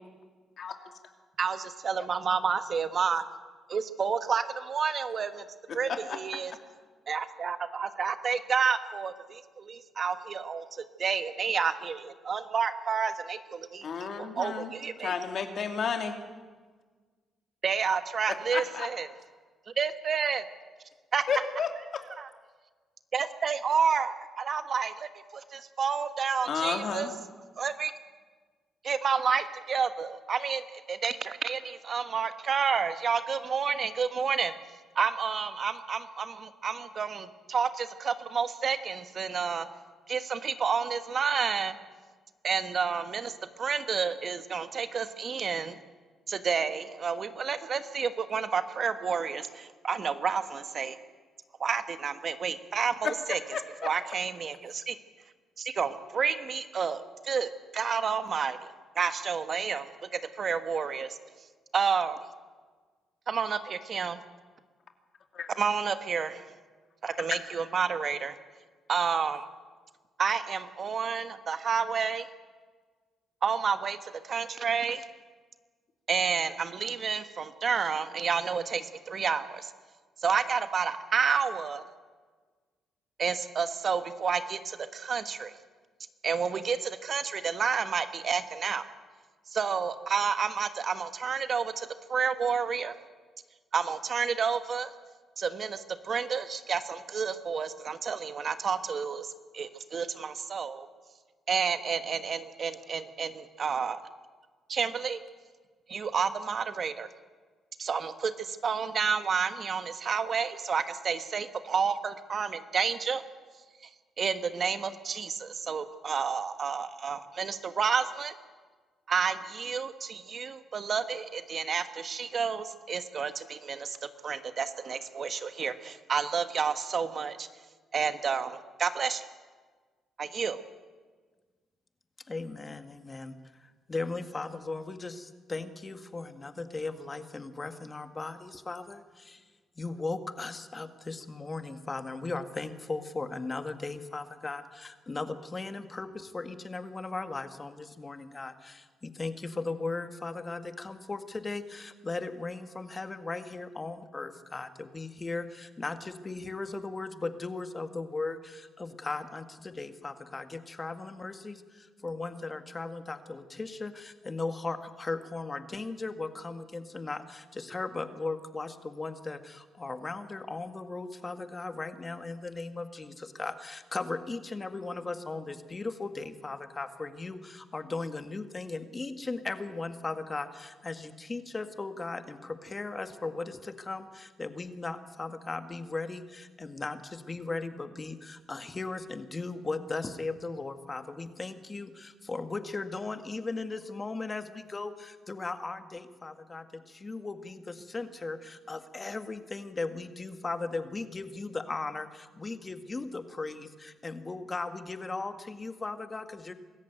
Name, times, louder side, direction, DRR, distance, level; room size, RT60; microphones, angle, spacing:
voice 1, 1.4-3.2 3.7-5.5 5.7-6.5 7.1-15.1 17.6-19.1 19.7-20.4 21.1-21.3 22.2-22.3 23.1-27.1 27.6-27.9 28.8-34.5 34.9-39.7 40.1-41.7 42.4-45.8 46.3-51.0 51.6-53.4 53.8-55.0 55.6-61.2 61.7-62.2 63.3-64.2 65.6-66.4 67.0-68.4 68.9-69.5 70.2-72.3 73.4-75.0 76.1-79.7 80.2-81.8 83.2-85.6 86.2-88.9 89.5-92.9 93.7-94.9 95.4-99.3 99.5-100.9 101.5-104.0 104.7-105.2 105.9-107.1 107.8-113.2 114.2-118.3 119.1-124.0 124.2-127.5 127.9-129.3 130.2-130.6, right 6 dB, 50° right, 10 dB, 1.3 m, -30 dB
voice 2, 1.9-2.4 5.7-6.2 13.8-14.7 15.0-16.2 18.3-18.9 21.3-22.0 26.5-27.1 53.0-53.2 53.5-53.9 65.3-65.5, left 6 dB, 55° left, 5 dB, 2.6 m, -32 dB
voice 3, 132.3-139.4 139.8-206.5, left 3 dB, 25° left, 9 dB, 1.8 m, -37 dB
24.5 x 14.0 x 9.2 m, 1.4 s
cardioid pair, 90°, 0 cm